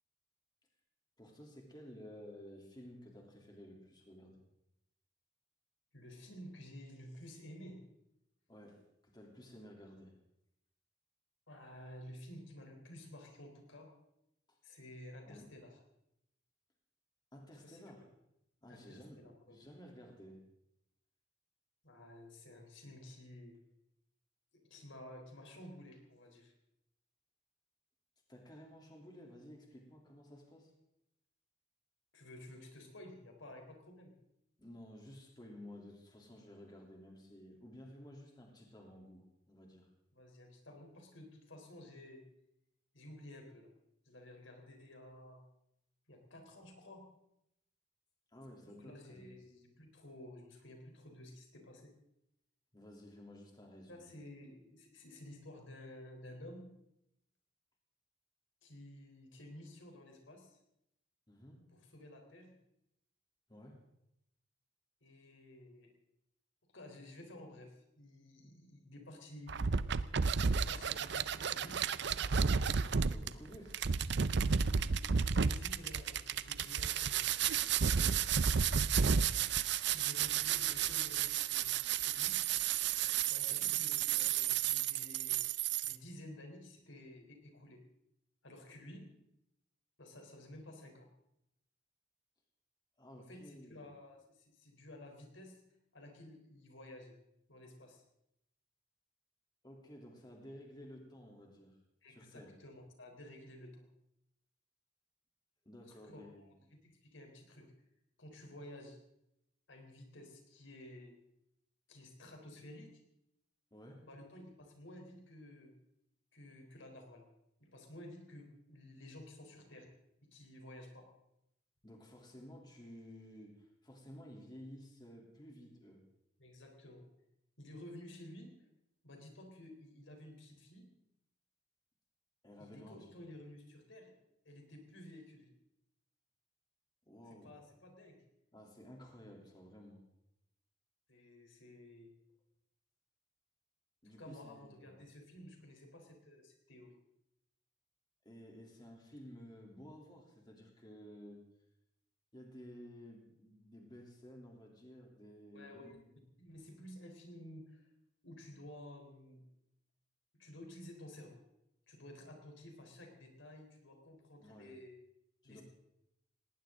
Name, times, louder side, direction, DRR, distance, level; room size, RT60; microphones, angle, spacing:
voice 1, 1.2-4.4 8.5-10.1 14.5-14.6 15.2-15.5 17.3-18.1 18.6-19.2 19.5-20.4 28.3-30.7 34.6-39.9 48.3-49.3 52.7-54.1 61.3-61.6 63.5-63.8 73.1-73.8 77.8-78.3 83.6-83.7 93.0-93.9 99.6-101.8 102.1-102.5 105.6-106.6 113.7-114.1 121.8-126.0 132.4-133.1 137.0-137.6 138.5-140.0 144.0-145.0 148.2-151.4 152.3-156.2 164.4-164.7 165.4-165.6, equal, 20° left, 0 dB, 3.1 m, -54 dB
voice 2, 5.9-7.9 11.5-13.9 14.6-15.8 17.6-17.8 18.7-19.6 21.8-23.6 24.5-26.5 32.1-34.2 40.1-42.2 42.9-43.7 44.1-45.4 46.1-47.1 48.6-51.9 53.9-56.8 58.6-60.5 61.7-62.6 65.0-65.9 66.7-69.9 70.4-71.9 75.1-77.3 79.9-82.4 83.3-85.4 85.8-87.8 88.4-89.1 90.0-91.1 93.1-95.6 95.9-97.2 97.5-98.0 102.0-103.9 105.9-106.4 106.8-107.7 108.2-109.0 109.7-111.1 111.9-112.9 114.0-115.7 116.3-117.3 117.6-119.9 120.2-121.1 126.4-127.0 127.6-128.5 129.0-130.9 132.6-134.1 134.5-135.5 137.3-138.2 141.1-142.1 144.2-147.0 155.5-156.0 156.4-157.8 158.2-159.5 160.3-161.4 161.9-165.0 165.4-165.6, left 1 dB, 80° left, 2 dB, 3.7 m, -53 dB
sound 1, 69.5-86.0, right 7 dB, 60° right, 0.6 m, -32 dB
19.0 x 18.5 x 3.8 m, 0.81 s
head